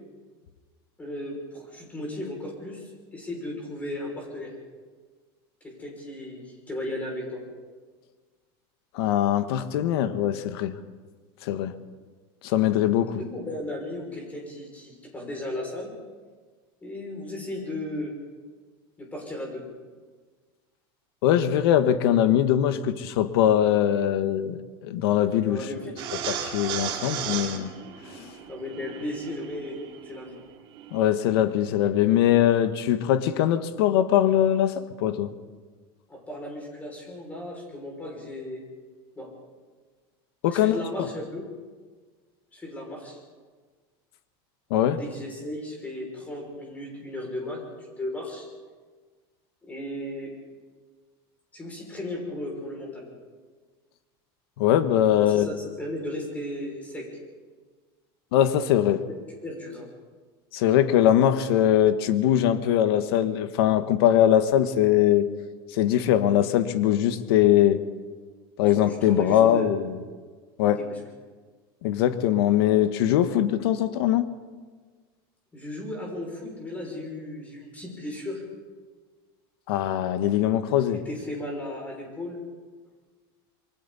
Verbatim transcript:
Heu, pour que tu te motives encore plus, essaye de trouver un partenaire, quelqu'un qui qui va y aller avec toi. Un partenaire, ouais, c'est vrai, c'est vrai. Ça m'aiderait beaucoup. Trouver trouver un ami ou quelqu'un qui qui qui part déjà à la salle et vous essayez de de partir à deux. Ouais, je verrai avec un ami. Dommage que tu sois pas euh, dans la ville où Dans je la suis, même on ville. serait partis ensemble, mais Ça aurait été un plaisir, mais c'est la vie. ouais, c'est la vie, c'est la vie. Mais euh, tu pratiques un autre sport à part le- la salle ou pas, toi? À part la musculation, là, je te mens pas que j'ai non. Je fais Aucun de autre la marche un sport? peu, je fais de la marche. Ouais. Dès que j'essaye, je fais trente minutes, une heure de ma de marche et c'est aussi très bien pour, heu, pour le mental. Ouais, Parce que bah, ça ça permet de rester sec. ah, ça c'est vrai. Tu perds tu perds du gras. C'est vrai que la marche, euh, tu bouges un peu à la salle. Enfin, comparé à la salle, c'est c'est différent. La salle, tu bouges juste tes, par Tu exemple, tu tes travailles juste bras le ou ouais, tes muscles. exactement. Mais tu joues au foot de temps en temps, non? Je jouais avant au foot, mais là, j'ai eu j'ai eu une petite blessure. Ah, les ligaments Je croisés. m'étais fait mal à à l'épaule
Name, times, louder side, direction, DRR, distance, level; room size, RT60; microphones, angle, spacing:
voice 1, 1.0-4.5 5.6-7.4 13.1-15.9 16.8-18.1 19.0-19.6 25.4-26.0 28.5-29.8 30.0-30.4 36.1-38.6 39.2-39.3 40.5-41.5 42.5-43.2 44.9-48.5 49.6-50.3 51.5-53.1 55.2-57.0 59.1-59.2 59.4-59.9 68.6-69.8 70.8-71.0 75.5-78.4 80.9-82.4, left 1 dB, 10° left, -1 dB, 6.2 m, -35 dB
voice 2, 8.9-10.8 11.4-11.7 12.4-13.2 21.2-25.7 26.3-27.7 28.1-28.3 30.9-35.3 40.4-40.8 44.7-45.0 54.6-55.5 58.3-59.0 60.5-65.3 65.7-67.8 68.6-69.9 70.6-70.8 71.8-74.2 79.7-81.0, left 11 dB, 75° left, 10 dB, 1.5 m, -22 dB
sound 1, 26.0-31.0, right 9 dB, 40° right, 2.9 m, -35 dB
28.0 x 23.5 x 4.2 m, 1.4 s
supercardioid pair, 165°, 13 cm